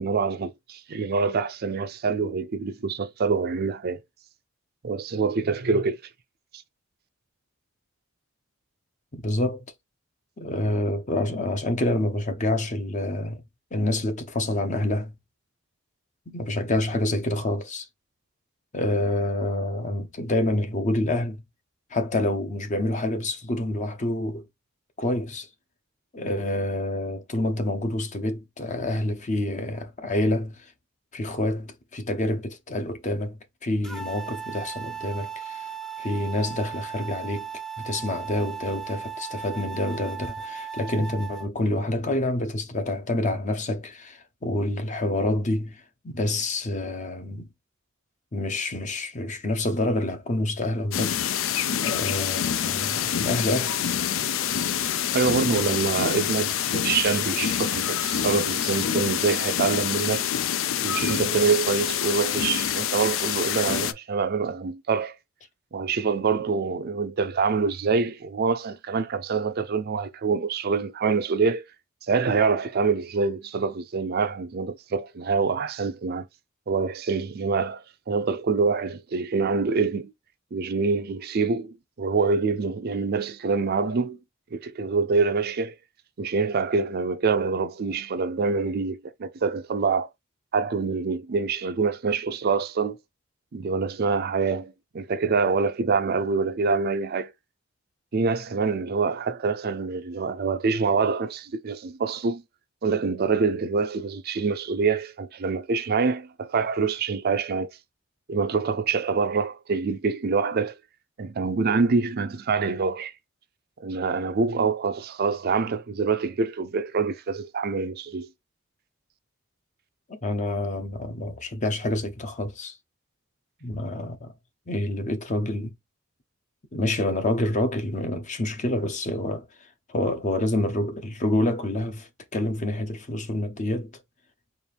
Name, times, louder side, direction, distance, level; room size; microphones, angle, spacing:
voice 1, 0.0-4.0 4.8-6.0 55.1-60.3 60.8-65.1 65.7-71.7 72.0-76.3 76.7-80.1 80.5-84.2 84.5-85.7 86.2-90.1 90.5-93.0 93.5-97.3 98.1-102.4 102.8-107.8 108.3-110.7 111.2-113.1 113.8-118.3, right 4 dB, 50° right, 0.5 m, -25 dB
voice 2, 9.1-9.6 10.4-13.4 13.7-15.1 16.3-17.9 18.7-21.4 21.9-24.4 25.0-25.5 26.1-30.7 31.1-35.6 36.0-37.5 37.8-47.5 48.3-51.2 51.8-53.8 54.1-54.3 120.1-122.8 123.6-124.3 124.7-125.7 126.7-129.5 129.9-133.9, left 1 dB, 35° left, 0.8 m, -27 dB
sound 1, 33.8-41.5, right 7 dB, ahead, 0.5 m, -36 dB
sound 2, 50.9-63.9, left 9 dB, 65° left, 0.4 m, -26 dB
4.3 x 2.5 x 3.4 m
head